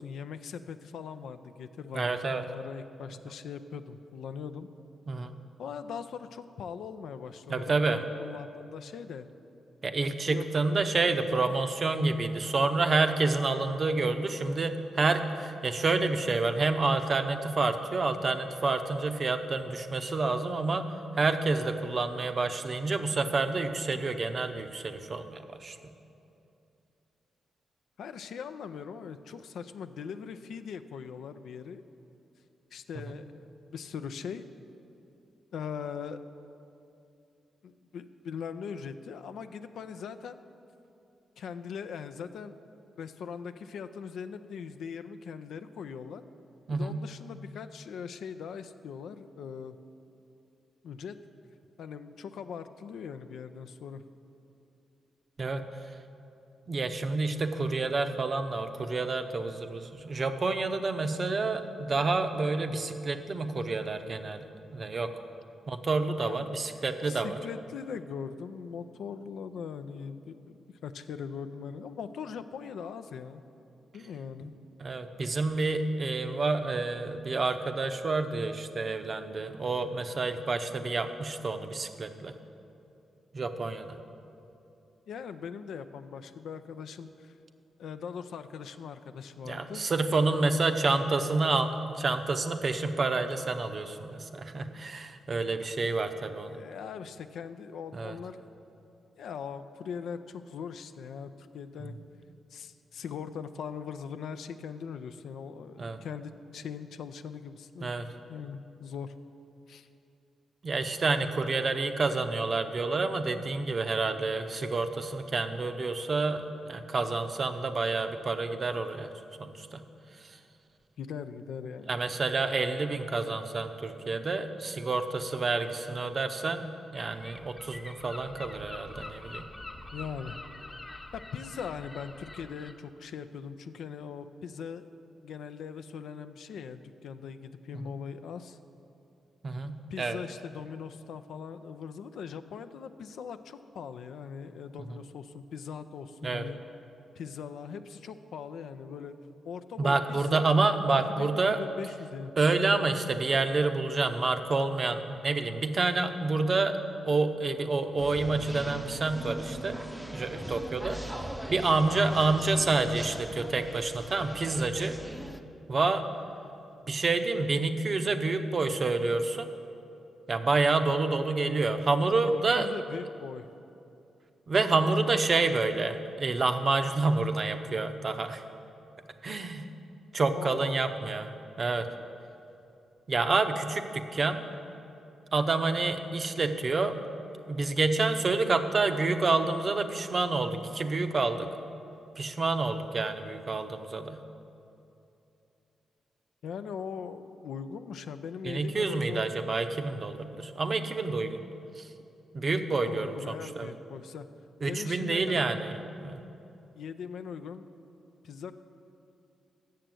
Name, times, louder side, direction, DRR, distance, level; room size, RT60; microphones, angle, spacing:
voice 1, 0.0-4.7 5.6-9.3 10.3-10.5 28.0-31.8 32.7-33.5 33.7-34.4 35.5-36.2 37.6-40.4 41.4-42.5 43.0-46.2 46.7-49.8 50.8-51.2 51.8-54.0 66.2-66.5 67.0-73.4 73.9-74.5 85.1-87.3 87.8-89.8 96.5-98.4 99.2-102.0 102.5-107.9 108.3-109.1 109.7-109.9 121.0-122.0 129.9-130.4 131.1-134.9 135.2-138.6 139.9-146.6 147.2-149.2 149.5-150.5 151.2-152.3 172.3-173.5 180.3-180.9 196.4-199.3 202.6-204.3 204.7-205.5 206.8-207.7 208.2-208.5, left 6 dB, 75° left, 10 dB, 0.4 m, -40 dB
voice 2, 1.9-2.4 5.1-5.4 7.5-8.0 9.8-20.9 21.2-25.8 46.7-47.0 55.4-55.6 56.7-64.4 64.7-65.1 65.7-67.4 74.8-82.3 83.3-84.0 89.5-96.6 97.9-98.1 105.8-106.0 107.8-108.1 110.6-119.1 119.4-119.8 121.9-129.5 139.4-140.2 146.2-146.5 149.8-151.6 152.4-156.8 157.0-159.8 160.1-165.0 165.7-166.0 166.9-169.5 170.3-172.7 174.5-178.4 179.2-179.7 180.1-181.3 181.6-181.9 183.1-184.4 185.3-187.0 187.5-191.5 192.2-194.2 198.4-201.4 201.8-201.9 202.3-203.7 204.6-206.2, right 3 dB, 50° right, 7 dB, 0.6 m, -28 dB
Gull seagull, 127.0-132.7, left 2 dB, 35° left, 1.0 m, -45 dB
sound 1, 158.0-165.4, right 1 dB, 5° right, 0.6 m, -40 dB
7.5 x 6.9 x 7.6 m, 2.8 s
supercardioid pair, 50°, 0 cm